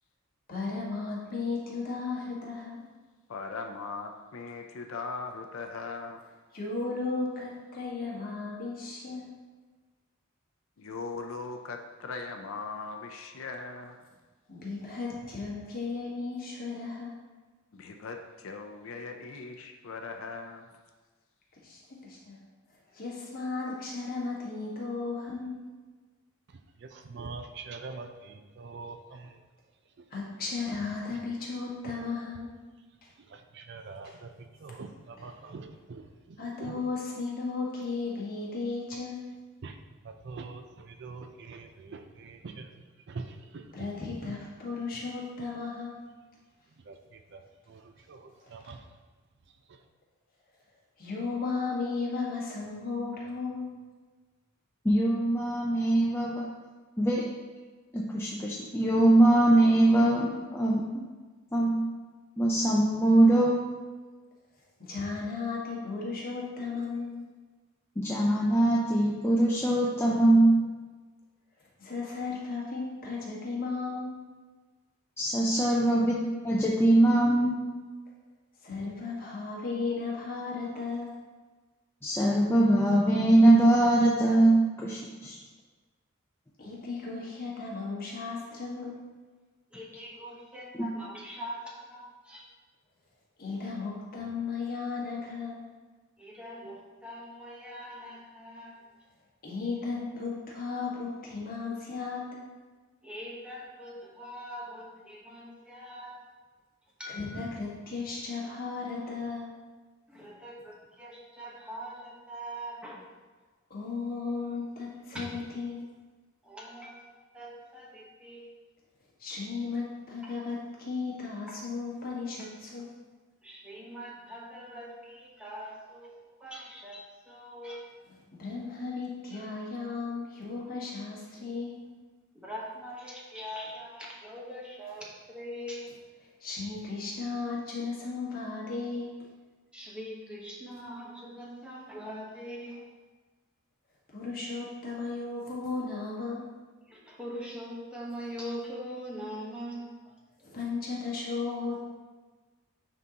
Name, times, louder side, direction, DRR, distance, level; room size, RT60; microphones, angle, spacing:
voice 1, 0.5-2.8 6.5-9.4 14.5-17.2 21.6-22.4 22.9-25.7 30.1-32.5 33.0-33.1 34.0-34.1 36.4-39.3 43.7-46.0 48.5-48.6 51.0-53.8 64.8-67.3 71.8-74.2 78.6-81.2 86.6-89.0 93.4-95.6 99.4-102.4 107.1-109.5 113.7-115.8 119.2-122.9 128.4-131.8 136.4-139.1 144.1-146.5 150.4-151.9, left 4 dB, 45° left, -4 dB, 1.5 m, -35 dB
voice 2, 3.3-6.2 10.8-14.0 17.7-20.7, left 4 dB, 65° left, 4 dB, 0.5 m, -39 dB
voice 3, 26.5-29.4 30.0-30.1 33.2-36.9 39.6-43.9 44.2-44.3 46.7-48.8 49.7-49.8, right 4 dB, 55° right, 7 dB, 0.4 m, -44 dB
voice 4, 54.8-56.5 57.0-57.2 57.9-61.0 61.5-61.8 62.4-63.6 68.0-70.6 75.2-77.6 82.0-85.4, right 1 dB, 10° left, -4 dB, 0.5 m, -22 dB
voice 5, 89.7-92.4 96.2-98.8 103.0-106.2 107.0-107.3 110.1-113.0 115.1-115.3 116.4-118.6 120.2-120.4 121.5-121.7 122.4-122.5 123.4-127.8 129.3-129.4 132.3-135.9 139.7-142.8 146.9-150.5, equal, 5° right, -4 dB, 1.0 m, -42 dB
9.4 x 3.8 x 2.9 m, 1.3 s
head